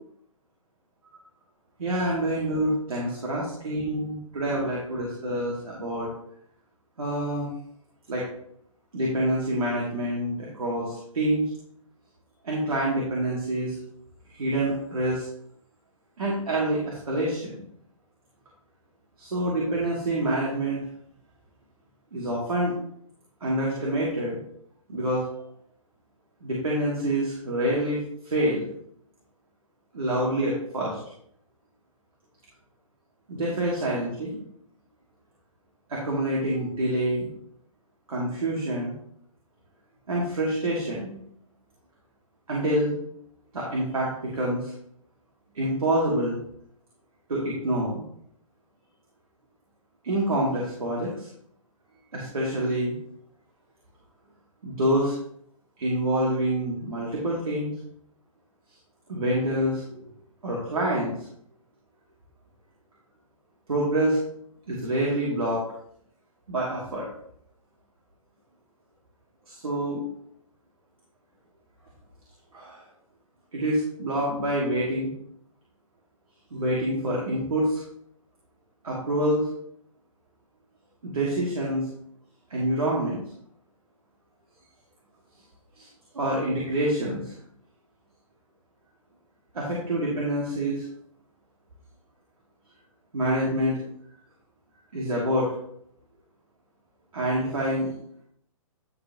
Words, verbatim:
Yeah, I'm doing good. Thanks for asking. Today I would like to discuss about um, like dependency management across teams and client dependencies, hidden risk, and early escalation. So dependency management is often underestimated because dependencies rarely fail loudly at first. They fail silently, accumulating delay, confusion, and frustration until the impact becomes impossible to ignore. In complex projects, especially those involving multiple teams, vendors, or clients, progress is rarely blocked by effort. So it is blocked by waiting, waiting for inputs, approvals, decisions, environments, or integrations. Effective dependencies management is about identifying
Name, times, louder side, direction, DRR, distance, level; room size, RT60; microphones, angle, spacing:
voice 1, 1.8-6.1 7.0-7.5 8.1-8.3 8.9-11.5 12.4-13.7 14.4-15.3 16.2-17.6 19.2-20.8 22.1-22.8 23.4-24.4 24.9-25.2 26.4-28.7 29.9-31.0 33.3-34.4 35.9-37.3 38.1-38.9 40.1-41.2 42.5-43.0 43.5-44.7 45.5-46.4 47.3-48.0 50.0-51.3 52.1-52.9 54.6-55.1 55.8-57.7 59.1-60.0 60.4-61.1 63.7-64.2 64.7-65.6 66.5-67.1 69.5-70.0 72.5-72.8 73.5-75.1 76.5-77.8 78.8-79.4 81.0-81.9 82.5-83.2 85.8-85.9 86.1-87.3 89.5-90.8 93.1-93.8 94.9-95.5 97.1-97.9, right 1 dB, 85° right, -5 dB, 2.8 m, -26 dB
11.0 x 5.7 x 3.0 m, 0.69 s
hypercardioid pair, 155°, 18 cm